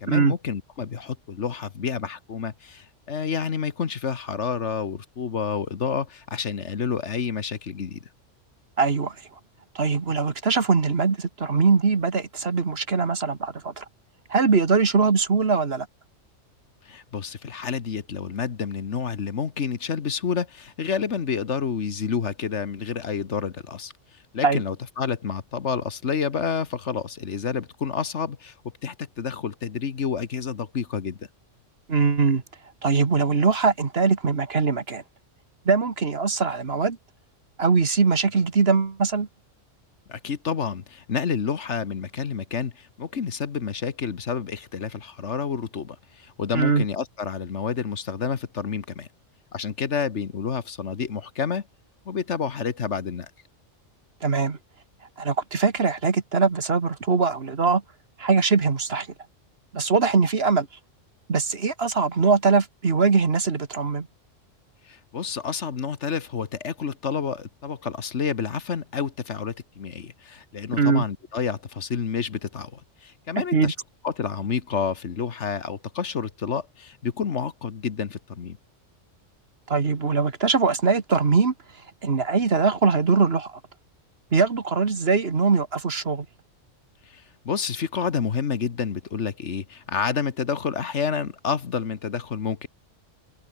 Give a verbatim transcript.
كمان إمم. ممكن هُم بيحطّوا اللوحة في بيئة محكومة، آآ يعني ما يكونش فيها حرارة ورطوبة وإضاءة عشان يقللوا أي مشاكل جديدة. أيوه، أيوه. طيب ولو اكتشفوا إن المادة الترميم دي بدأت تسبب مشكلة مثلًا بعد فترة، هل بيقدروا يشيلوها بسهولة والّا لأ؟ بُص، في الحالة ديّة لو المادة من النوع اللي ممكن يتشال بسهولة، غالبًا بيقدروا يزيلوها كده من غير أي ضرر للأصل، لكن أيوه. لو تفاعلت مع الطبقة الأصلية بقى فخلاص الإزالة بتكون أصعب وبتحتاج تدخُّل تدريجي وأجهزة دقيقة جدًا. إمم. طيب ولو اللوحة انتقلت من مكان لمكان، ده ممكن يأثّر على المواد أو يسيب مشاكل جديدة مثلًا؟ أكيد طبعًا، نقل اللوحة من مكان لمكان ممكن يسبب مشاكل بسبب اختلاف الحرارة والرطوبة، وده إمم. ممكن يأثّر على المواد المستخدمة في الترميم كمان، عشان كده بينقلوها في صناديق محكمة وبيتابعوا حالتها بعد النقل. تمام. أنا كنت فاكر علاج التلف بسبب الرطوبة أو الإضاءة حاجة شبه مستحيلة، بس واضح إن في أمل. بس إيه أصعب نوع تلف بيواجه الناس اللي بترمم؟ بُص، أصعب نوع تلف هو تآكل الطلبة الطبقة الأصلية بالعفن أو التفاعلات الكيميائية، لإنه إمم. طبعًا بيضيّع تفاصيل مش بتتعوّض. كمان أكيد. التشققات العميقة في اللوحة أو تقشُّر الطلاء بيكون مُعقّد جدًا في الترميم. طيب ولو اكتشفوا أثناء الترميم إن أي تدخُّل هيضر اللوحة أكتر، بياخدوا قرار إزاي إنهم يوقّفوا الشغل؟ بُص، في قاعدة مهمة جدًا بتقول لك إيه، عدم التدخُّل أحيانًا أفضل من تدخُّل ممكن.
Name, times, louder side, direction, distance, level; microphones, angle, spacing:
voice 1, 0.0-8.0 16.8-23.9 24.3-28.5 28.8-31.3 40.1-49.1 49.5-51.7 52.0-53.3 64.8-73.7 74.0-78.6 87.0-92.7, left 6 dB, 65° left, 1.6 m, -29 dB
voice 2, 8.8-9.2 9.8-13.9 14.3-15.9 24.4-24.6 31.9-32.4 32.8-35.0 35.7-37.0 37.6-39.3 46.5-46.8 54.2-54.6 55.2-57.8 58.2-59.1 59.7-60.7 61.3-64.1 70.8-71.0 73.4-73.7 79.7-81.5 82.0-83.5 84.3-86.3, right 4 dB, 55° right, 1.8 m, -21 dB
omnidirectional pair, 1.3 m